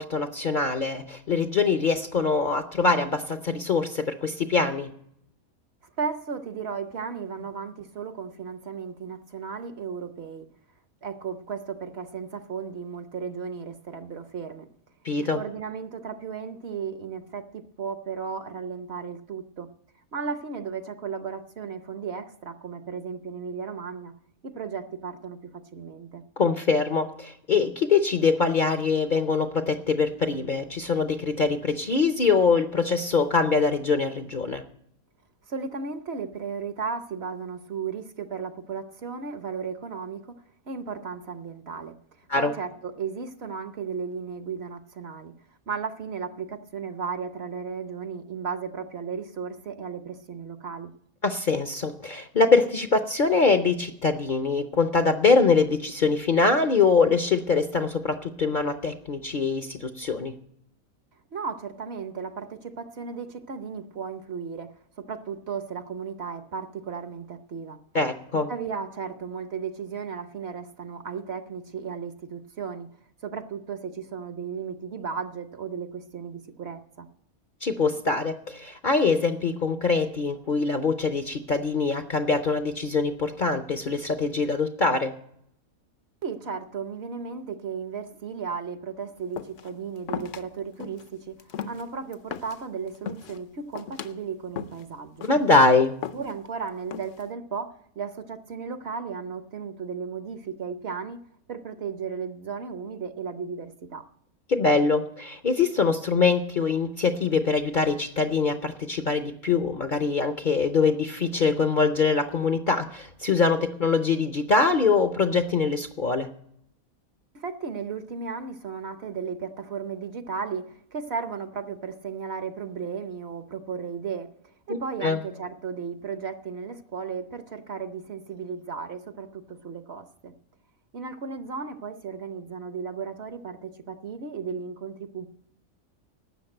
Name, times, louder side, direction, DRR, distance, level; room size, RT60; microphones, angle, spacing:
voice 1, 0.0-4.9 15.0-15.4 26.4-34.6 42.3-42.5 51.2-60.3 67.9-68.5 77.6-85.1 95.2-95.9 104.5-116.3 124.7-125.2, left 4 dB, 45° left, 8 dB, 0.7 m, -23 dB
voice 2, 6.0-10.5 11.0-14.7 15.2-19.7 20.1-24.1 24.4-26.2 35.5-40.3 40.7-45.3 45.7-50.9 61.3-67.8 68.5-72.9 73.2-77.1 86.2-95.3 96.1-101.2 101.5-104.0 117.3-124.3 124.7-130.3 130.9-135.3, right 6 dB, 55° right, 10 dB, 0.9 m, -35 dB
sound 1, 89.4-89.7 90.1-90.4 90.8-91.1 91.4-92.6 92.9-93.4 93.8-94.1 94.6-94.8 95.2-95.6 96.0-96.5 96.9-97.3, left 8 dB, 65° left, 1.0 m, -36 dB
12.5 x 8.1 x 8.9 m, 0.72 s
omnidirectional pair, 1.5 m